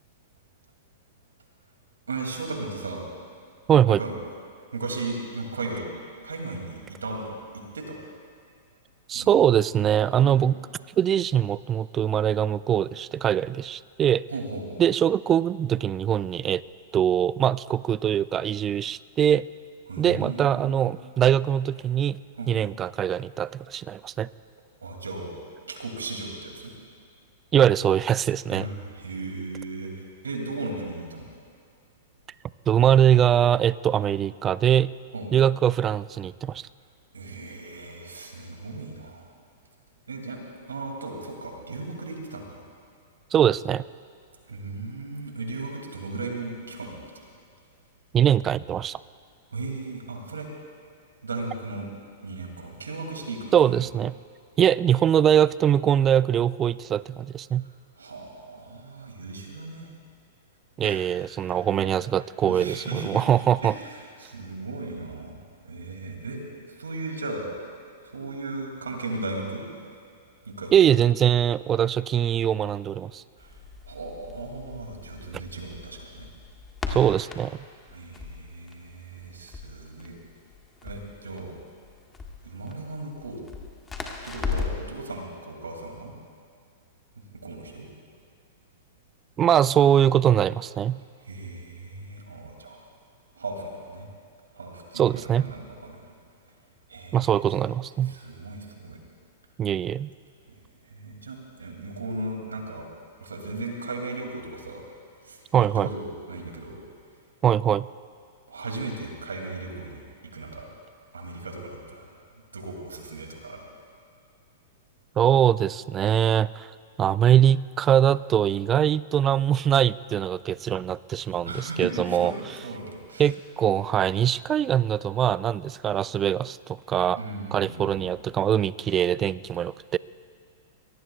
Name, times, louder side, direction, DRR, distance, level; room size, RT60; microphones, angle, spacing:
voice 1, 2.1-3.0 3.9-4.1 4.7-5.9 6.2-8.0 9.1-9.3 10.2-10.4 14.3-14.8 19.9-20.9 22.4-22.5 24.8-25.3 25.7-26.7 28.5-31.3 35.1-35.3 37.1-39.3 40.1-40.4 40.7-42.6 44.5-47.0 49.5-50.5 51.2-51.9 52.2-53.5 57.5-59.9 60.8-61.2 61.5-66.4 66.7-67.5 68.0-69.6 70.4-70.7 73.4-76.3 77.9-80.2 80.8-81.5 82.4-83.4 84.2-86.1 87.3-87.9 91.2-92.9 93.3-94.1 94.5-96.1 96.9-97.3 98.0-99.0 100.5-102.9 103.2-104.8 105.2-105.4 105.7-106.8 108.5-110.0 110.3-110.7 111.1-112.2 112.5-113.6 121.4-123.3 127.2-128.1, right 3 dB, 85° right, 2 dB, 2.6 m, -36 dB
voice 2, 3.7-4.0 9.1-10.5 11.0-14.2 14.8-16.6 16.9-19.5 20.0-22.2 22.5-24.3 27.5-28.7 32.7-34.9 35.3-36.6 43.3-43.9 48.1-49.0 53.5-54.1 54.6-57.7 60.8-63.7 70.7-73.2 76.9-77.6 89.4-91.0 95.0-95.5 97.1-98.1 99.6-100.1 105.5-105.9 107.4-107.9 115.2-116.7 117.0-122.3 123.2-127.2 127.5-130.0, right 9 dB, 25° right, 19 dB, 0.3 m, -22 dB
Crackle, 73.4-84.9, left 4 dB, 15° left, 1.6 m, -37 dB
23.5 x 18.0 x 2.4 m, 2.3 s
hypercardioid pair, 110°, 0 cm